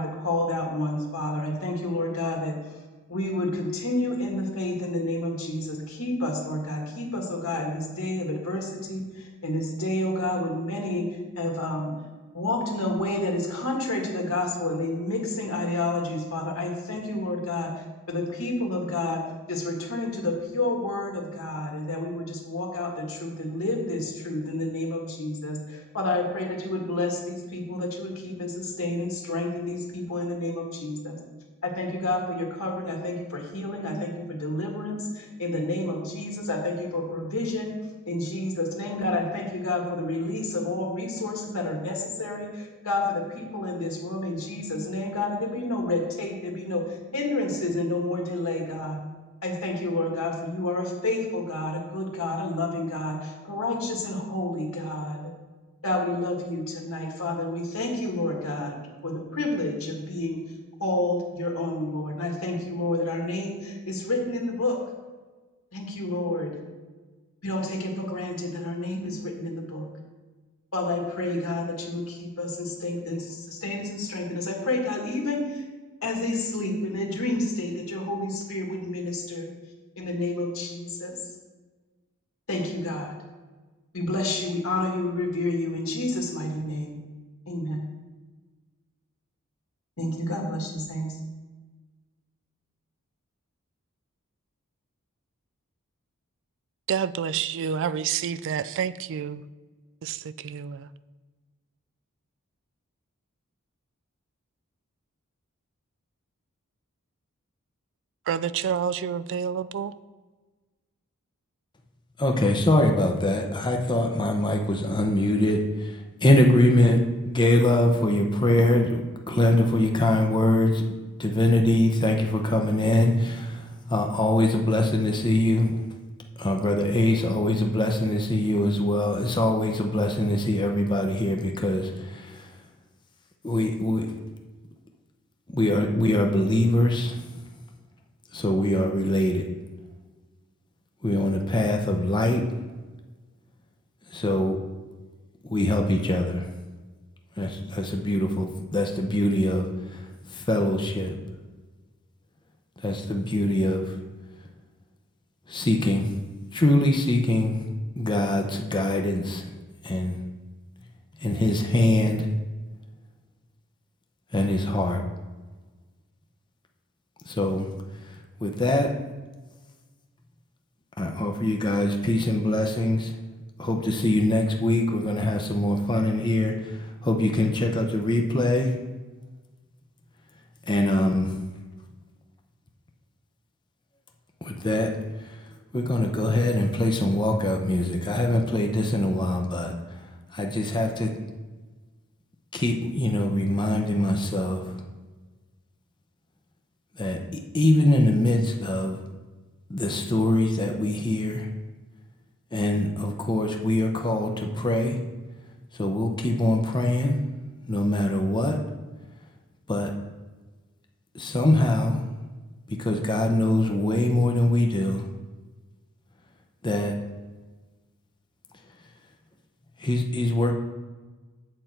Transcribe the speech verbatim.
called out ones, Father. I thank you, Lord God, that we would continue in the faith in the name of Jesus. Keep us, Lord God. Keep us, oh God, in this day of adversity, in this day, oh God, when many have um, walked in a way that is contrary to the gospel and they mixing ideologies, Father. I thank you, Lord God, for the people of God just returning to the pure word of God, and that we would just walk out the truth and live this truth in the name of Jesus. Father, I pray that you would bless these people, that you would keep and sustain and strengthen these people in the name of Jesus. I thank you, God, for your covering. I thank you for healing. I thank you for deliverance in the name of Jesus. I thank you for provision in Jesus' name. God, I thank you, God, for the release of all resources that are necessary, God, for the people in this room in Jesus' name, God, that there be no red tape, there be no hindrances and no more delay, God. I thank you, Lord God, for you are a faithful God, a good God, a loving God, a righteous and holy God. God, we love you tonight, Father, and we thank you, Lord God, for the privilege of being called your own, Lord. And I thank you, Lord, that our name is written in the book. Thank you, Lord. We don't take it for granted that our name is written in the book. Father, I pray, God, that you would keep us and strengthen, sustain us and strengthen us. I pray, God, even as they sleep in their dream state, that your Holy Spirit would minister in the name of Jesus. Thank you, God. We bless you, we honor you, we revere you in Jesus' mighty name. Amen. Thank you. God bless you, saints. God bless you. I received that. Thank you, Sister Kayla. Brother Charles, you're available? Okay, sorry about that. I thought my mic was unmuted. In agreement, Gayla, for your prayer, Glenda, for your kind words, Divinity, thank you for coming in. Uh, always a blessing to see you. Uh, Brother Ace, always a blessing to see you as well. It's always a blessing to see everybody here because we we we are we are believers, so we are related. We're on the path of light, so we help each other. That's that's a beautiful. That's the beauty of fellowship. That's the beauty of seeking, truly seeking God's guidance and in His hand and His heart. So, with that, I offer you guys peace and blessings. Hope to see you next week. We're going to have some more fun in here. Hope you can check out the replay. And um, with that, we're going to go ahead and play some walkout music. I haven't played this in a while, but I just have to keep, you know, reminding myself that even in the midst of the stories that we hear, and of course we are called to pray, so we'll keep on praying no matter what, but somehow, because God knows way more than we do, that he's, he's worked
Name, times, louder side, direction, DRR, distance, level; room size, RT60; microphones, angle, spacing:
voice 1, 0.0-2.6 3.1-11.0 11.4-11.9 12.3-31.2 31.6-37.8 38.1-49.0 49.4-55.3 55.8-60.4 60.8-64.8 65.7-66.6 67.4-69.9 70.7-75.6 76.0-79.5 80.0-81.2 82.5-83.2 83.9-87.0 87.5-87.9 90.0-91.2, left 2 dB, 80° left, 1 dB, 1.9 m, -29 dB
voice 2, 96.9-99.4 100.0-100.9 108.3-110.0, right 8 dB, 65° right, 16 dB, 0.3 m, -28 dB
voice 3, 112.2-117.0 117.3-120.8 121.2-125.8 126.4-132.5 133.4-134.1 135.5-137.2 138.3-139.4 141.0-142.4 144.1-144.6 145.4-146.5 147.4-148.5 148.7-151.2 152.8-153.9 155.5-156.1 156.5-157.6 158.0-159.5 159.8-160.2 161.2-162.3 164.3-165.0 167.3-167.7 168.4-168.9 171.0-173.1 173.6-178.8 180.7-181.4 184.4-184.9 185.2-185.3 185.7-189.7 190.3-191.1 192.5-194.8 197.0-199.0 199.7-201.5 202.5-205.0 205.7-207.2 207.7-208.6 209.7-209.9 211.1-212.0 212.7-215.1 216.6-216.9 219.8-220.5, left 1 dB, 20° left, 3 dB, 0.7 m, -23 dB
8.0 x 7.8 x 4.4 m, 1.3 s
head